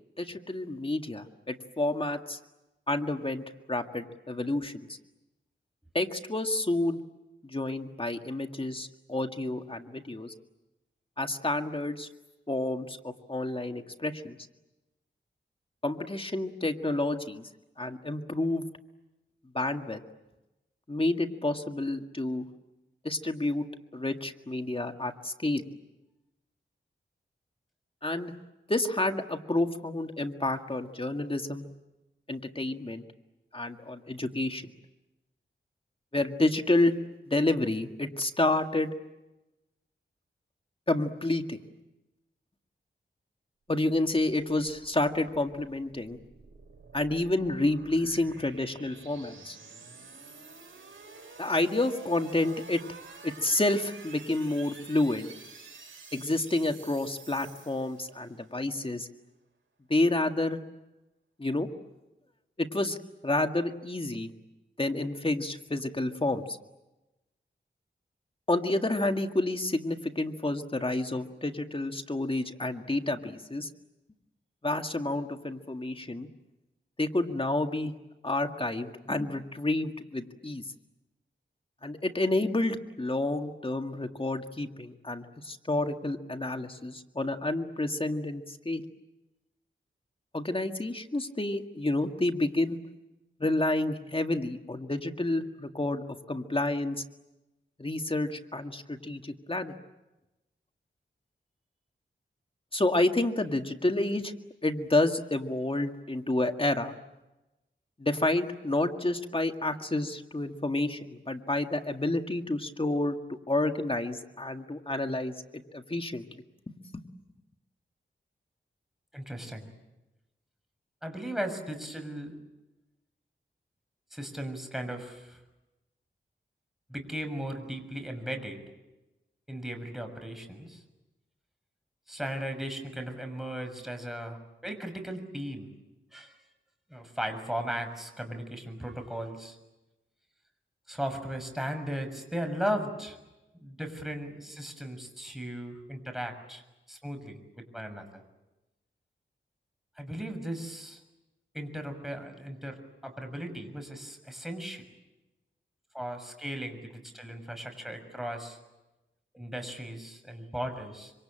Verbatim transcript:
digital media, its formats underwent rapid evolutions. Text was soon joined by images, audio, and videos as standards forms of online expressions. Competition technologies and improved bandwidth made it possible to distribute rich media at scale. And this had a profound impact on journalism, entertainment, and on education, where digital delivery it started completing, or you can say it was started complementing and even replacing traditional formats. The idea of content it itself became more fluid, existing across platforms and devices. They rather, you know, it was rather easy than in fixed physical forms. On the other hand, equally significant was the rise of digital storage and databases. Vast amount of information they could now be archived and retrieved with ease, and it enabled long-term record keeping and historical analysis on an unprecedented scale. Organizations they you know they begin relying heavily on digital record of compliance, research, and strategic planning. So I think the digital age it does evolve into an era defined not just by access to information but by the ability to store, to organize, and to analyze it efficiently. Interesting. I believe as digital systems kind of became more deeply embedded in the everyday operations, standardization kind of emerged as a very critical theme. You know, file formats, communication protocols, software standards, they allowed different systems to interact smoothly with one another. I believe this interoper- interoperability was es- essential for scaling the digital infrastructure across industries and borders.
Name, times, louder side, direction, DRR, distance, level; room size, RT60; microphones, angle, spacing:
voice 1, 0.2-2.4 2.9-3.4 3.7-5.0 5.9-7.0 7.4-10.3 11.2-12.1 12.5-14.4 15.8-17.5 17.8-18.6 19.5-20.0 20.9-22.5 23.0-23.7 23.9-25.6 28.0-28.3 28.7-31.7 32.3-33.0 33.5-34.7 36.1-36.9 37.3-38.9 40.9-41.6 43.7-46.2 46.9-49.6 51.4-52.8 53.2-55.3 56.1-59.1 59.9-60.6 61.4-61.7 62.6-63.0 63.2-64.3 64.8-66.6 68.5-73.7 74.6-76.3 77.0-77.9 78.2-80.6 81.8-88.8 90.3-92.8 93.4-97.0 97.8-99.8 102.7-104.3 104.6-106.9 108.0-116.2 116.7-117.0, left 2 dB, 25° left, 5 dB, 1.9 m, -29 dB
sound 1, 44.7-58.4, right 4 dB, 80° right, 5.4 m, -50 dB
voice 2, 119.1-119.6 121.0-122.4 124.1-125.4 126.9-128.6 129.5-130.8 132.1-135.7 136.1-136.3 136.9-139.6 140.9-143.2 143.6-146.6 146.9-148.2 150.0-151.0 151.5-154.8 155.9-158.6 159.3-161.1, equal, ahead, 5 dB, 6.5 m, -37 dB
26.0 x 25.5 x 8.9 m, 1.0 s
wide cardioid pair, 65°, 20 cm